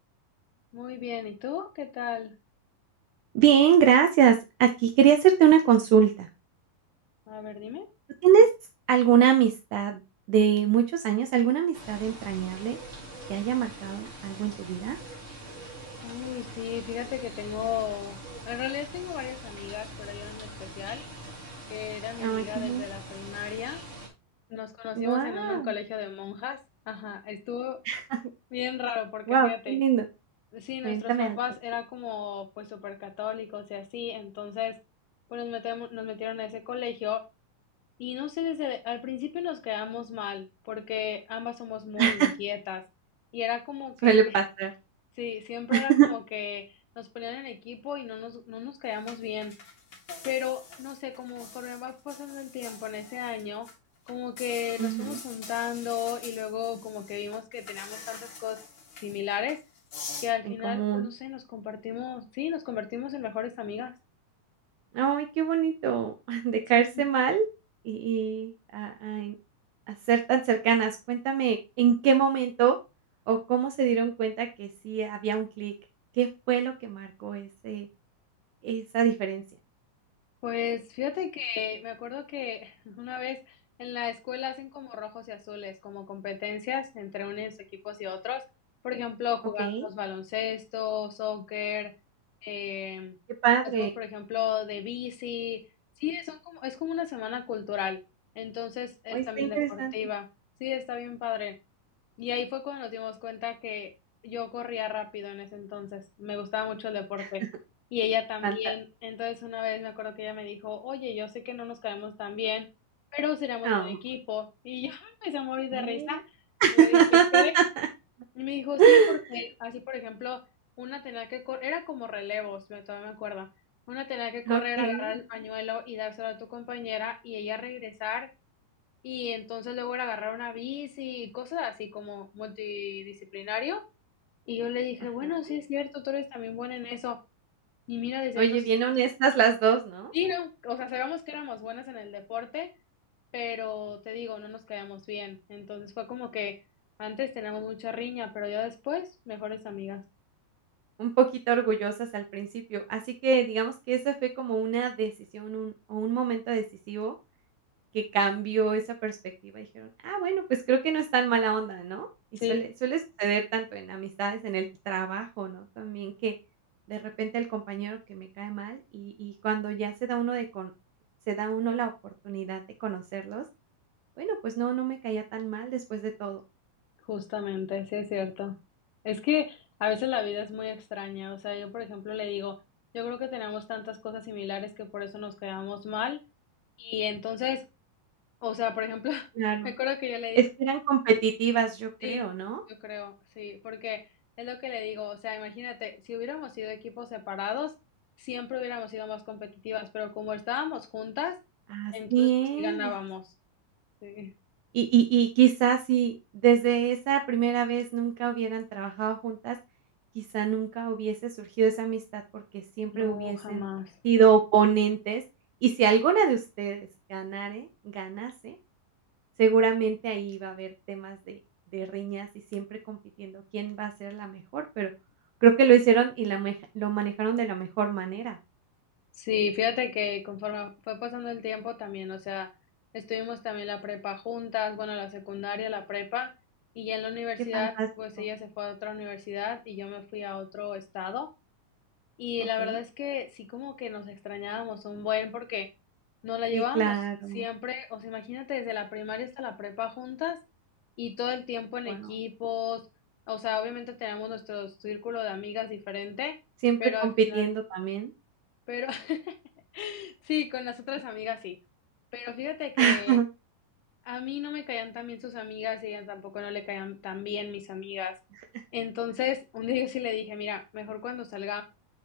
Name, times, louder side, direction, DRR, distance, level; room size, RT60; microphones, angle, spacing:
voice 1, 0.7-2.3 7.3-7.9 16.0-18.2 18.5-21.0 21.7-23.8 24.5-26.6 26.9-27.8 28.5-29.8 30.5-34.7 35.3-37.2 38.0-42.8 43.3-44.4 45.2-46.6 47.0-49.5 50.2-53.7 54.1-58.6 59.0-59.6 60.2-63.9 66.7-66.8 80.4-87.5 87.8-88.4 88.8-91.9 92.4-93.2 93.7-95.6 96.0-98.0 98.4-100.3 100.6-101.6 102.2-103.9 104.2-107.4 107.9-112.7 113.1-116.2 116.7-117.5 118.4-120.4 120.8-123.5 123.9-128.3 129.0-133.8 134.5-137.2 137.9-138.6 140.1-142.7 143.3-146.5 147.0-150.0 162.4-162.7 177.1-178.5 179.1-182.6 182.9-186.2 186.8-187.6 188.4-190.4 192.0-192.3 192.7-194.0 194.4-197.7 198.2-201.4 201.9-202.3 202.6-203.2 204.0-204.3 212.9-213.9 229.2-232.5 232.9-236.3 236.8-241.3 242.2-245.7 246.2-247.0 247.3-250.4 251.0-252.8 253.3-256.4 256.8-257.5 258.7-259.3 259.7-261.6 262.1-263.2 264.1-268.1 268.7-271.6, left 10 dB, 75° left, 8 dB, 2.1 m, -34 dB
voice 2, 3.4-6.3 8.2-8.5 8.9-10.0 10.3-12.8 13.3-15.0 22.2-22.9 25.0-25.7 27.9-28.0 29.3-30.1 30.8-31.4 42.0-42.3 44.0-44.7 45.7-46.1 54.8-55.2 60.5-61.1 64.9-67.5 67.9-69.4 69.9-72.8 73.3-75.7 76.2-77.9 78.6-79.4 89.6-89.9 93.4-93.9 99.1-99.9 108.4-108.7 113.6-114.0 115.7-116.1 116.6-117.9 118.8-119.2 124.5-125.1 138.4-140.1 151.0-157.1 157.9-159.2 159.5-162.1 162.5-166.3 166.9-170.7 171.3-171.9 172.3-173.4 174.2-176.4 189.4-189.7 190.4-192.6 201.7-202.9 204.7-209.6 210.2-213.6 214.0-215.2 215.6-217.7 217.9-218.6 219.4-221.4 221.7-224.9 225.4-228.4 237.5-237.9 242.6-242.7 246.5-247.4 251.9-252.0 256.6-258.1 262.8-263.3, right 8 dB, 75° right, 6 dB, 1.8 m, -25 dB
sound 1, 11.7-24.1, right 1 dB, 35° right, 1.3 m, -43 dB
sound 2, 49.0-53.7 54.1-60.3, left 5 dB, 55° left, 1.5 m, -45 dB
7.2 x 6.0 x 2.9 m, 0.25 s
omnidirectional pair, 4.1 m